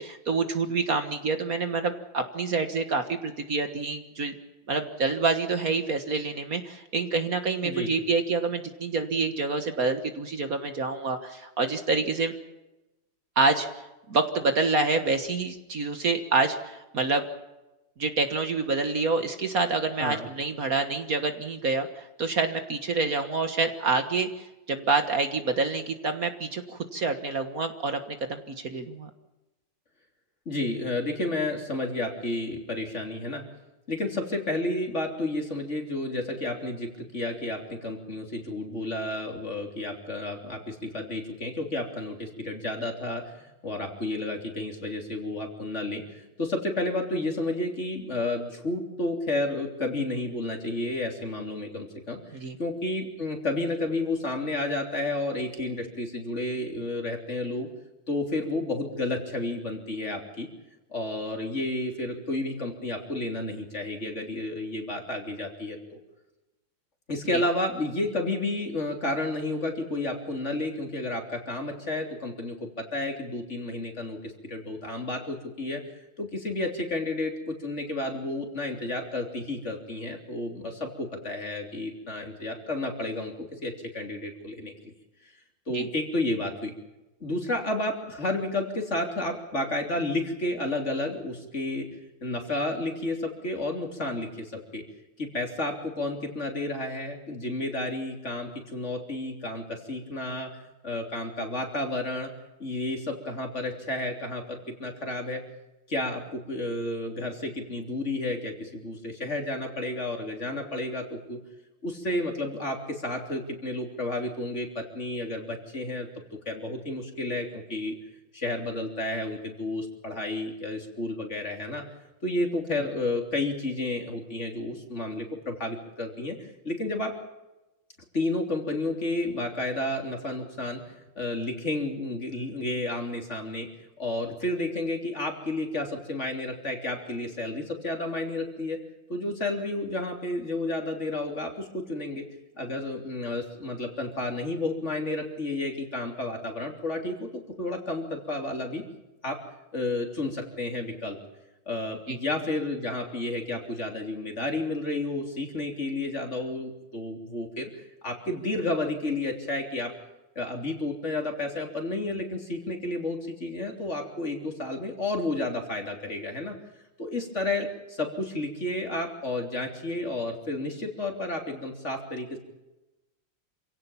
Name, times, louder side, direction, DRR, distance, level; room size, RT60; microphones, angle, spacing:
voice 1, 0.0-4.3 4.7-12.3 13.4-17.3 18.0-24.3 24.7-29.1 52.3-52.6 67.3-67.4 85.7-85.9 152.1-152.2, right 3 dB, 50° right, 7 dB, 1.9 m, -27 dB
voice 2, 30.5-33.5 33.9-52.2 52.6-57.7 58.1-60.5 60.9-66.0 67.1-75.8 76.2-84.9 85.7-86.7 87.2-94.8 95.2-100.5 100.8-102.3 102.6-105.4 105.9-111.4 111.8-116.1 116.5-118.0 118.3-121.9 122.2-127.1 128.1-133.7 134.0-138.8 139.1-142.3 142.6-147.3 147.6-148.8 149.2-149.4 149.7-151.2 151.7-159.9 160.4-166.6 167.0-172.4, left 2 dB, 40° left, 3 dB, 3.7 m, -31 dB
27.0 x 17.0 x 7.2 m, 1.0 s
omnidirectional pair, 2.0 m